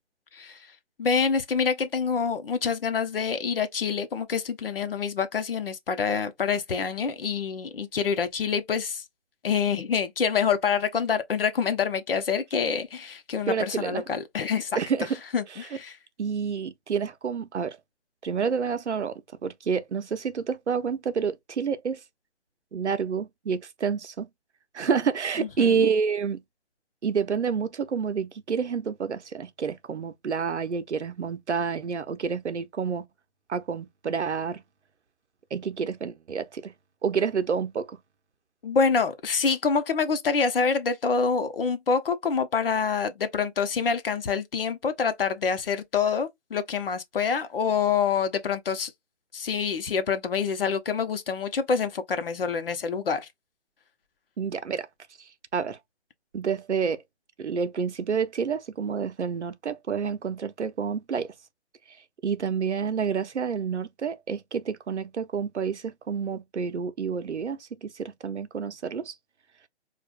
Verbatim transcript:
Ven, es que mira que tengo muchas ganas de ir a Chile, como que estoy planeando mis vacaciones para, para este año y, y quiero ir a Chile y pues, eh, ¿quién mejor para recomendar, recomendarme qué hacer que, que Que una una persona chilena. local? Exacto. Y tienes como, a ver, primero te tengo que hacer una pregunta, porque no sé si tú te has dado cuenta, pero Chile es largo y extenso. Ujú. Y, y depende mucho como de qué quieres en tus vacaciones. ¿Quieres como playa, quieres montaña o quieres venir como a comprar? ¿En qué quieres venir a Chile? ¿O quieres de todo un poco? Bueno, sí, como que me gustaría saber de todo un poco, como para de pronto, si me alcanza el tiempo, tratar de hacer todo lo que más pueda, o de pronto, s- si, si de pronto me dices algo que me guste mucho, pues enfocarme solo en ese lugar. Ya, mira, a ver, desde el principio de Chile, así como desde el norte, puedes encontrarte con playas. Y también la gracia del norte es que te conecta con países como Perú y Bolivia, si quisieras también conocerlos.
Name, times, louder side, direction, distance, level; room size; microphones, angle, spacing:
voice 1, 1.0-9.0 9.4-14.8 15.3-16.0 25.4-25.9 38.6-48.9 49.3-53.3, left 6 dB, 55° left, 0.9 m, -26 dB
voice 2, 13.5-14.0 14.7-15.2 15.5-15.6 16.2-17.8 18.2-22.0 22.7-24.3 24.7-26.4 27.0-33.1 33.5-34.6 35.5-36.7 37.0-38.0 54.4-54.9 55.2-55.8 56.3-57.0 57.4-61.3 62.2-69.2, right 6 dB, 90° right, 0.7 m, -29 dB
4.7 x 2.5 x 2.4 m
figure-of-eight pair, 150°, 34 cm